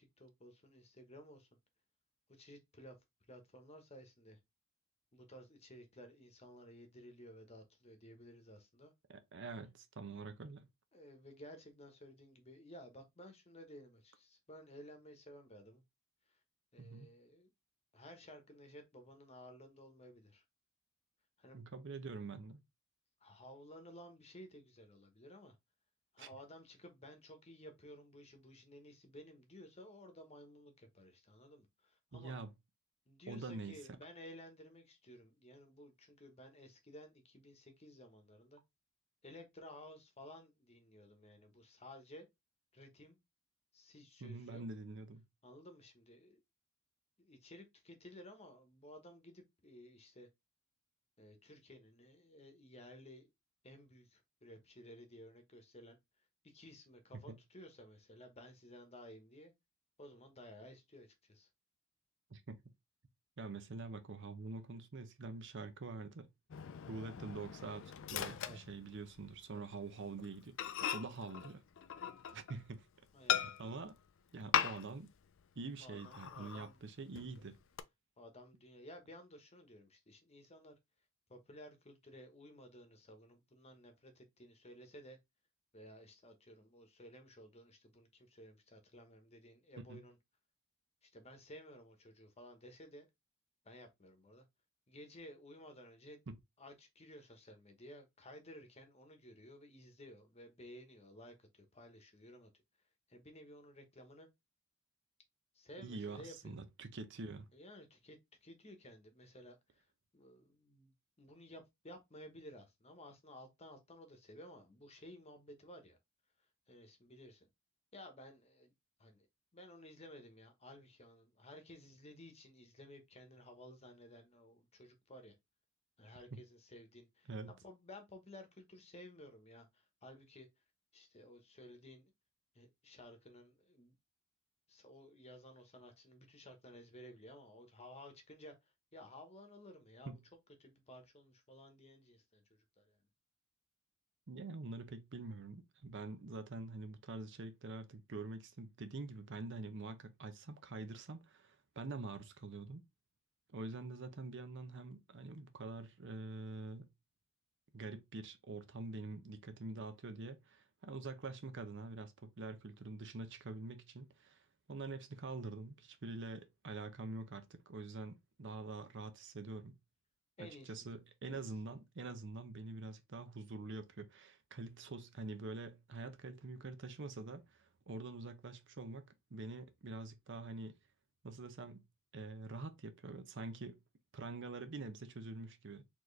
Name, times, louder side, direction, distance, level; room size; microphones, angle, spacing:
voice 1, 0.0-1.5 2.3-3.0 3.3-4.4 5.1-8.9 10.9-15.8 16.7-17.5 17.9-20.4 21.4-21.6 23.2-25.6 26.1-32.4 33.1-38.6 39.2-42.3 42.7-43.2 43.7-44.6 45.4-46.4 47.2-50.3 51.2-53.3 53.6-56.0 56.4-59.5 60.0-61.5 68.4-68.6 69.5-69.7 73.1-73.7 75.8-76.8 78.2-80.7 81.3-85.2 85.7-90.2 91.0-93.1 93.6-94.4 94.9-96.2 96.6-102.5 103.1-104.3 105.5-106.6 107.5-109.9 110.1-116.0 116.7-117.5 117.9-118.7 119.0-119.3 119.5-125.3 126.0-130.5 130.9-132.1 132.5-133.9 134.7-140.2 140.6-143.0 170.4-171.0 171.3-171.5, equal, 30° left, 1.1 m, -56 dB
voice 2, 9.1-10.7 16.8-17.1 21.5-22.6 26.2-26.3 32.1-32.5 33.3-33.8 44.2-45.2 57.3-57.4 62.3-62.6 63.4-66.3 66.9-71.6 72.3-72.9 73.6-73.9 74.3-75.1 75.6-77.6 89.9-90.0 96.3-96.4 105.8-107.5 126.3-126.4 127.3-127.5 140.1-140.2 144.3-152.8 153.5-156.9 157.7-169.8 170.4-180.7 181.2-181.8 182.1-183.8 184.1-185.8, right 3 dB, 60° right, 0.7 m, -46 dB
Microwave oven, 66.5-69.4 69.7-69.9 70.2-70.3 70.6-72.7 73.3-73.9 74.5-75.1 75.4-75.5 76.0-76.7 77.2-77.8, left 9 dB, 65° left, 0.4 m, -39 dB
4.3 x 3.0 x 3.2 m
head